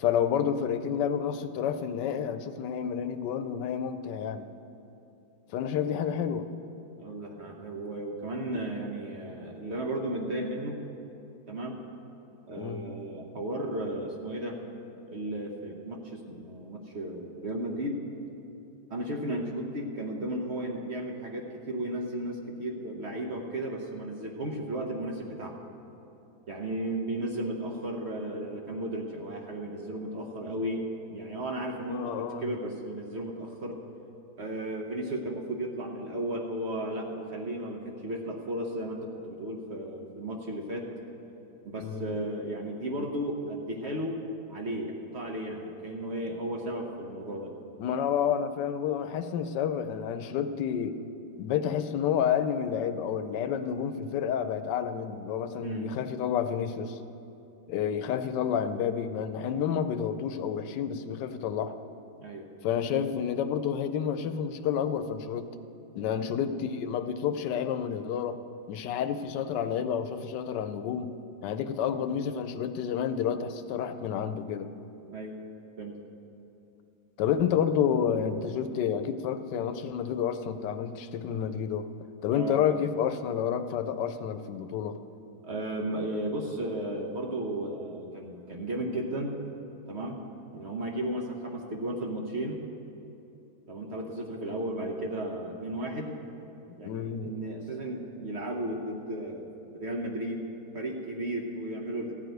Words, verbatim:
فلو برضو الفرقتين لعبوا بنفس الطريقة في النهائي هنشوف نهائي مليان أجوان ونهائي ممتع يعني. فأنا شايف دي حاجة حلوة. اه ده احنا و- وكمان يعني آه، اللي انا برضو متضايق منه، تمام، مم. آه، حوار آه، اسمه ايه ده، اللي في ماتش اسمه ماتش ريال مدريد. انا شايف ان انشيلوتي كان قدامه ان هو يعمل حاجات كتير وينزل ناس كتير لعيبه وكده، بس ما نزلهمش في الوقت المناسب بتاعهم. يعني بينزل متاخر، آه، كان مودريتش او اي حاجه بينزله متاخر قوي. يعني اه انا عارف ان اه مودريتش كبر اه بس بينزله متاخر. آه، فينيسيوس كان المفروض يطلع من الاول، هو لا مخليه، ما كانش بيخلق فرص زي ما انت كنت بتقول في في الماتش اللي فات. بس مم. آه، يعني دي برضو اديها له عليه، احطها عليه، يعني كانه ايه هو سبب في الموضوع ده. ما انا اه انا فاهم، انا حاسس ان السبب ان انشيلوتي بقيت احس ان هو اقل من اللعيبه، او اللعيبه النجوم في الفرقه بقت اعلى منه، اللي هو مثلا امم يخاف يطلع فينيسيوس، آه، يخاف يطلع امبابي، مع ان إن هم ما بيضغطوش او وحشين بس بيخاف يطلعهم. ايوه. فانا شايف ان ده برضه هي دي، انا شايف المشكله الاكبر في انشيلوتي، ان انشيلوتي ما بيطلبش لعيبه من الاداره، مش عارف يسيطر على اللعيبه او مش عارف يسيطر على النجوم. يعني دي كانت اكبر ميزه في انشيلوتي زمان، دلوقتي حسيتها راحت من عنده كده. ايوه فهمت. طب انت برضو انت شفت اكيد اتفرجت على ماتش ريال مدريد وارسنال، انت عمال تشتكي من مدريد اهو. طب انت اه رايك ايه في ارسنال، او رايك في اداء ارسنال في البطوله؟ آه، بص، آه، برضو آه، كان كان جامد جدا، تمام. ان هم يجيبوا مثلا خمس تجوان في الماتشين، لو انت ثلاثة صفر في الاول بعد كده اتنين واحد. يعني ان مم. اساسا يلعبوا ضد ريال مدريد، فريق كبير، ويعملوا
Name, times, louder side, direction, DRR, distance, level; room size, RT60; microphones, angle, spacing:
voice 1, 0.0-4.5 5.5-6.5 12.6-12.9 31.9-32.5 41.8-42.3 47.8-51.0 51.4-57.0 57.7-61.8 62.6-65.5 65.9-68.4 68.7-71.1 71.4-74.7 77.2-81.9 82.2-85.0 96.8-97.3, left 8 dB, 85° left, 10 dB, 1.2 m, -30 dB
voice 2, 7.0-10.8 11.5-11.8 12.5-14.6 15.1-18.0 18.9-25.5 26.5-33.8 34.4-40.8 41.6-44.2 44.5-47.5 55.6-55.9 62.2-62.5 66.1-66.3 75.1-75.4 75.8-76.0 82.3-82.6 85.4-89.4 89.9-90.2 90.5-92.7 93.7-96.1 96.8-100.4 100.7-102.1, right 1 dB, 45° right, 1 dB, 1.1 m, -34 dB
14.5 x 4.9 x 9.1 m, 2.8 s
omnidirectional pair, 1.8 m